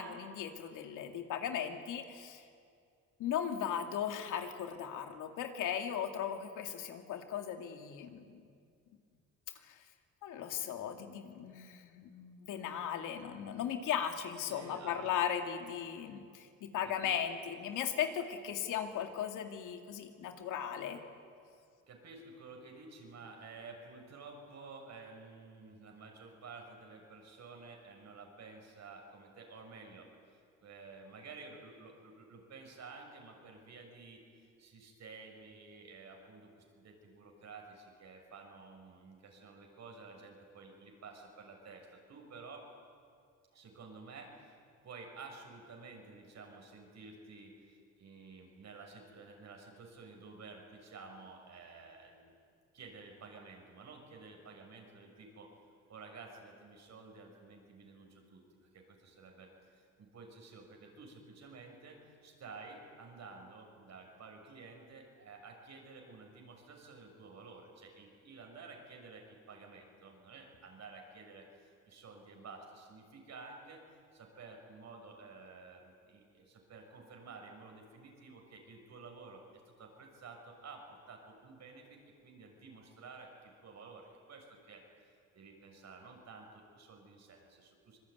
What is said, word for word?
indietro delle, dei pagamenti, non vado a ricordarlo, perché io trovo che questo sia un qualcosa di, non lo so, di, di venale, non, non mi piace insomma parlare di, di, di pagamenti, mi, mi aspetto che, che sia un qualcosa di così naturale. Capisco quello che dici, ma eh, purtroppo ehm, la maggior parte delle persone eh, non la pensa come te, o meglio, eh, magari lo, lo- lo pensa anche, ma per via di sistemi, eh, appunto questi detti burocratici che fanno, incassano le cose, la gente poi gli passa per la testa. Tu però, secondo me, puoi assolutamente, diciamo, sentirti eh, nella, situ- nella situazione di dover, diciamo, eh, chiedere il pagamento, ma non chiedere il pagamento del tipo, oh ragazzi, datemi i soldi, altrimenti vi denuncio tutti, perché questo sarebbe un po' eccessivo, perché tu semplicemente stai andando dal vario cliente eh, a chiedere una dimostrazione del tuo valore, cioè il, il andare a chiedere il pagamento non è andare a chiedere i soldi e basta, significa anche saper, in modo, eh, i- saper confermare in modo definitivo che il tuo lavoro è stato apprezzato, ha portato un benefit e quindi a dimostrare il tuo valore. È questo che devi pensare, non tanto i soldi in sé. Nel senso, tu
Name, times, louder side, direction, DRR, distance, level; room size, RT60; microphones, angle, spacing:
voice 1, 0.0-2.4 3.2-8.4 9.6-9.8 10.2-21.0, left 9 dB, 85° left, 5 dB, 2.4 m, -37 dB
voice 2, 14.5-15.2 16.8-17.2 21.9-42.7 43.5-44.5 44.8-52.3 52.7-55.5 55.9-73.8 74.1-84.9 85.3-88.0, right 4 dB, 60° right, 2 dB, 6.6 m, -52 dB
25.5 x 21.5 x 9.6 m, 2.3 s
cardioid pair, 90°, 30 cm